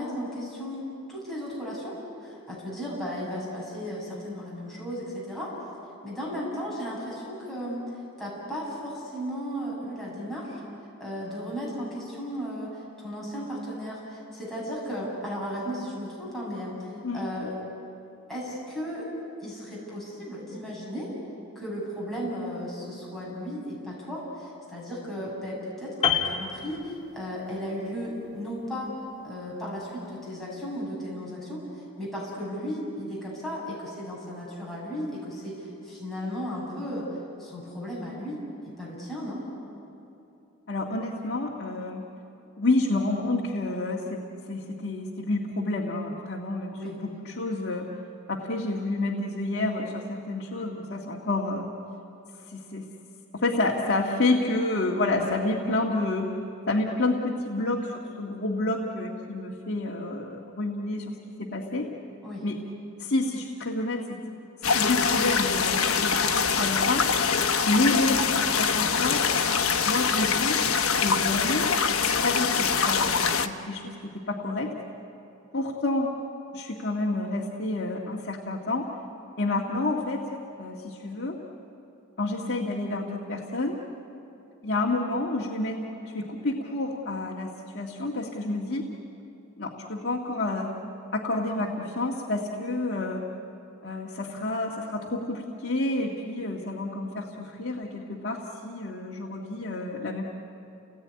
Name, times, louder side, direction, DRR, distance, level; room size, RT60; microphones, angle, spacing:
voice 1, 0.0-1.9 2.2-5.5 6.0-10.6 11.0-17.5 18.3-19.1 19.4-21.1 21.6-28.9 29.2-39.4 46.7-47.0 62.2-62.5, equal, ahead, -7 dB, 7.1 m, -35 dB
Piano, 26.0-27.5 27.8-28.0, left 8 dB, 30° left, 2.0 m, -28 dB
voice 2, 40.7-42.0 42.6-44.2 44.5-47.9 48.3-51.7 52.5-52.8 53.3-56.3 56.7-61.1 61.4-61.9 62.4-62.6 63.0-64.2 64.7-67.1 67.6-69.3 69.8-70.6 70.9-71.7 72.1-74.8 75.5-76.1 76.5-78.9 79.4-81.4 82.2-83.8 84.6-88.9 89.6-90.7 91.1-93.2 93.8-100.2, left 2 dB, 55° left, -2 dB, 2.0 m, -29 dB
sound 1, 64.6-73.5, left 6 dB, 85° left, 1.2 m, -24 dB
29.5 x 19.0 x 9.8 m, 2.8 s
head